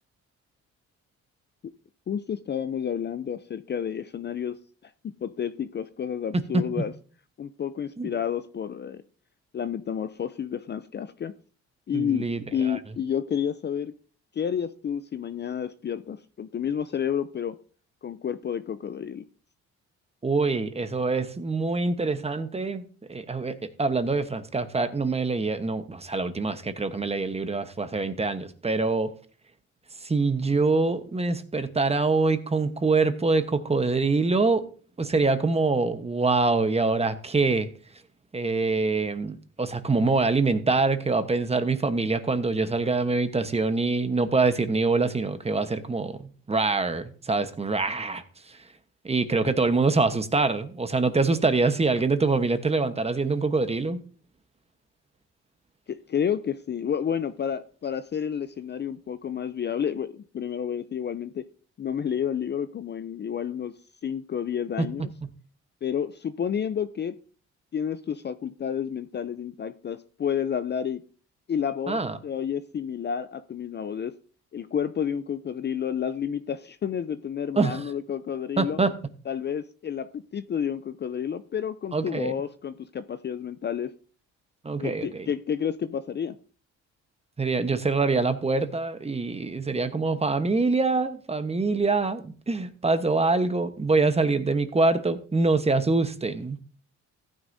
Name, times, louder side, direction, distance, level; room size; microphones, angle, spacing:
voice 1, 2.1-6.9 7.4-9.0 9.5-11.3 11.9-12.2 12.5-13.9 14.3-17.6 18.0-19.2 55.9-61.5 61.8-63.7 64.0-65.1 65.8-67.2 67.7-71.0 71.5-74.1 74.5-78.8 79.3-83.9 84.8-86.4, left 8 dB, 35° left, 0.5 m, -30 dB
voice 2, 6.3-6.8 8.0-8.1 11.9-12.4 12.6-12.8 20.2-29.1 30.0-34.6 35.0-37.7 38.3-48.6 49.0-54.0 64.8-64.9 65.2-65.3 71.9-72.1 77.5-77.9 78.6-78.9 81.9-82.3 84.6-85.3 87.4-96.6, right 3 dB, 20° right, 1.1 m, -25 dB
14.5 x 9.5 x 2.7 m
cardioid pair, 90°, 30 cm